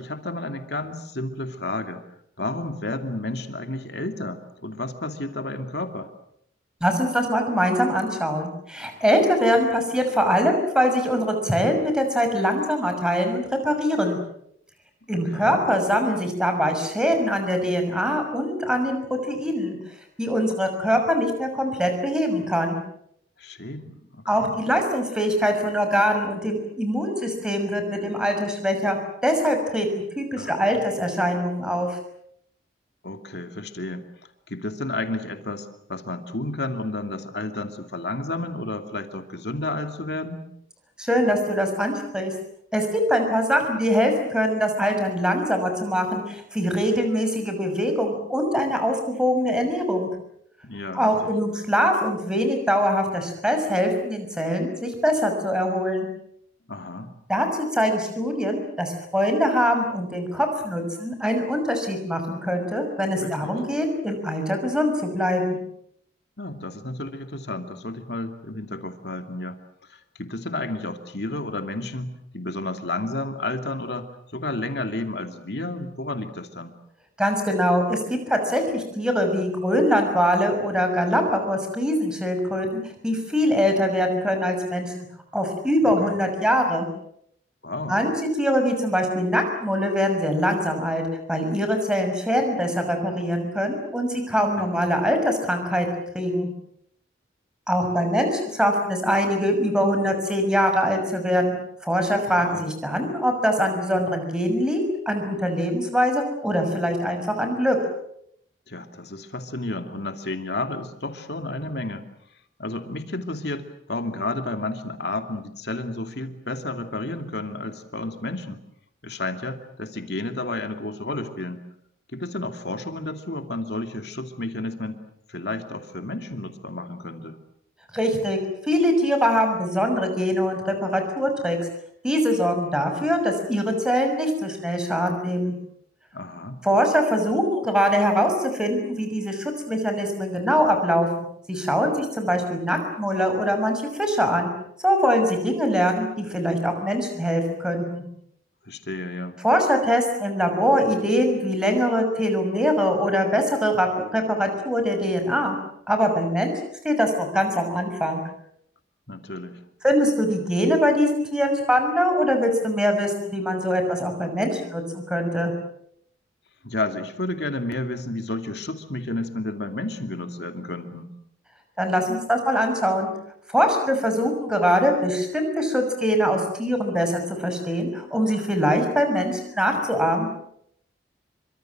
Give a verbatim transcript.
Ich habe da mal eine ganz simple Frage. Warum werden Menschen eigentlich älter und was passiert dabei im Körper? Lass uns das mal gemeinsam anschauen. Älter werden passiert vor allem, weil sich unsere Zellen mit der Zeit langsamer teilen und reparieren. Im Körper sammeln sich dabei Schäden an der D N A und an den Proteinen, die unser Körper nicht mehr komplett beheben kann. Schäden, okay. Auch die Leistungsfähigkeit von Organen und dem Immunsystem wird mit dem Alter schwächer. Deshalb treten typische Alterserscheinungen auf. Okay, verstehe. Gibt es denn eigentlich etwas, was man tun kann, um dann das Altern zu verlangsamen oder vielleicht auch gesünder alt zu werden? Schön, dass du das ansprichst. Es gibt ein paar Sachen, die helfen können, das Altern langsamer zu machen, wie regelmäßige Bewegung und eine ausgewogene Ernährung. Ja, Auch okay. genug Schlaf und wenig dauerhafter Stress helfen den Zellen, sich besser zu erholen. Aha. Dazu zeigen Studien, dass Freunde haben und den Kopf nutzen einen Unterschied machen könnte, wenn es darum Wirklich? geht, im Alter gesund zu bleiben. Ja, das ist natürlich interessant. Das sollte ich mal im Hinterkopf behalten, ja. Gibt es denn eigentlich auch Tiere oder Menschen, die besonders langsam altern oder sogar länger leben als wir? Woran liegt das dann? Ganz genau, es gibt tatsächlich Tiere wie Grönlandwale oder Galapagos-Riesenschildkröten, die viel älter werden können als Menschen, oft über hundert Jahre. Wow. Manche Tiere, wie zum Beispiel Nacktmulle, werden sehr langsam alt, weil ihre Zellen Schäden besser reparieren können und sie kaum normale Alterskrankheiten kriegen. Auch bei Menschen schaffen es einige, über hundertzehn Jahre alt zu werden. Forscher fragen sich dann, ob das an besonderen Genen liegt, an guter Lebensweise oder vielleicht einfach an Glück. Tja, das ist faszinierend. hundertzehn Jahre ist doch schon eine Menge. Also mich interessiert, warum gerade bei manchen Arten die Zellen so viel besser reparieren können als bei uns Menschen. Es scheint ja, dass die Gene dabei eine große Rolle spielen. Gibt es denn auch Forschungen dazu, ob man solche Schutzmechanismen vielleicht auch für Menschen nutzbar machen könnte? Richtig, viele Tiere haben besondere Gene und Reparaturtricks. Diese sorgen dafür, dass ihre Zellen nicht so schnell Schaden nehmen. Aha, Forscher versuchen gerade herauszufinden, wie diese Schutzmechanismen genau ablaufen. Sie schauen sich zum Beispiel Nacktmulle oder manche Fische an. So wollen sie Dinge lernen, die vielleicht auch Menschen helfen könnten. verstehe, ja. Forscher testen im Labor Ideen wie längere Telomere oder bessere Rap- Reparatur der D N A. Aber beim Menschen steht das noch ganz am Anfang. Natürlich. Findest du die Gene bei diesen Tieren spannender oder willst du mehr wissen, wie man so etwas auch beim Menschen nutzen könnte? Ja, also ich würde gerne mehr wissen, wie solche Schutzmechanismen denn beim Menschen genutzt werden könnten. Dann lass uns das mal anschauen. Forschende versuchen gerade, bestimmte Schutzgene aus Tieren besser zu verstehen, um sie vielleicht beim Menschen nachzuahmen.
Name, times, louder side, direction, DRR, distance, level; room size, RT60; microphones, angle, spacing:
voice 1, 0.0-2.0 2.4-6.1 15.1-15.6 23.4-24.0 24.3-24.5 30.4-30.8 33.0-34.0 34.5-40.4 50.6-51.3 56.7-57.1 63.2-63.6 66.4-69.6 69.9-76.7 85.8-86.1 87.6-88.0 94.6-94.9 102.4-102.7 108.7-112.1 112.6-118.6 119.0-121.6 122.1-125.0 125.3-127.4 136.1-136.6 148.7-149.4 159.1-159.6 166.6-171.1, left 2 dB, 65° left, 7 dB, 2.7 m, -31 dB
voice 2, 6.8-14.2 15.1-19.8 20.2-22.8 24.3-32.0 41.0-42.3 42.7-50.1 50.9-56.1 57.3-65.6 77.2-85.1 85.3-86.9 87.9-91.0 91.3-95.9 96.1-96.5 97.7-101.5 101.8-104.8 105.1-107.8 127.9-128.4 128.6-131.6 132.0-135.5 136.6-144.5 144.8-148.0 149.4-155.6 155.9-156.5 156.8-158.2 159.8-165.5 171.8-173.1 173.5-180.3, equal, 5° right, 5 dB, 6.3 m, -23 dB
28.0 x 25.0 x 7.7 m, 0.71 s
head